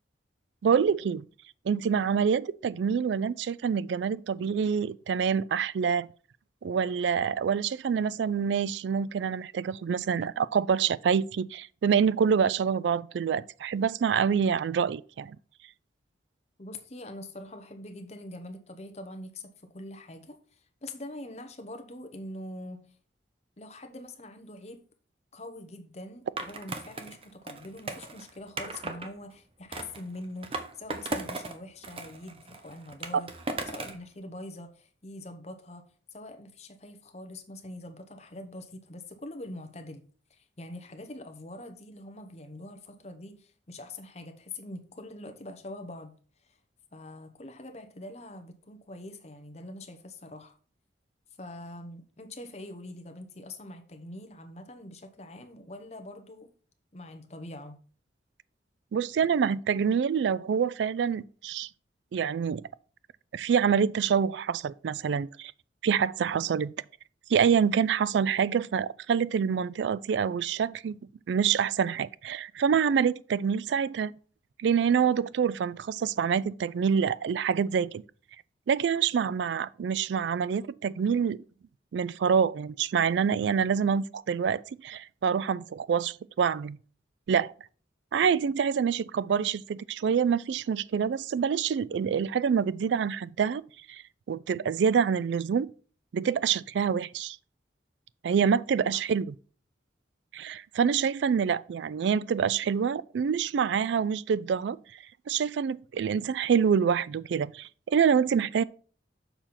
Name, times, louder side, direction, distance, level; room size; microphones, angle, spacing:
voice 1, 0.6-1.3 1.7-6.1 6.6-15.4 58.9-61.7 62.1-62.6 63.3-65.5 65.8-66.7 67.3-71.0 71.3-74.1 74.6-78.0 78.7-81.4 81.9-86.8 87.3-87.5 88.1-93.6 93.9-94.0 94.3-95.7 96.1-97.4 98.2-99.3 100.3-104.8 105.3-108.6, right 7 dB, 80° right, 0.3 m, -26 dB
voice 2, 16.6-22.8 23.6-24.8 25.3-33.3 33.7-40.0 40.3-46.1 46.4-46.6 46.9-50.6 51.4-56.5 56.9-57.8 98.9-99.0, left 1 dB, 35° left, 1.0 m, -44 dB
Skateboard, 26.4-29.1 29.7-31.6 31.8-34.0, right 2 dB, 30° right, 0.8 m, -37 dB
6.9 x 4.3 x 5.7 m
head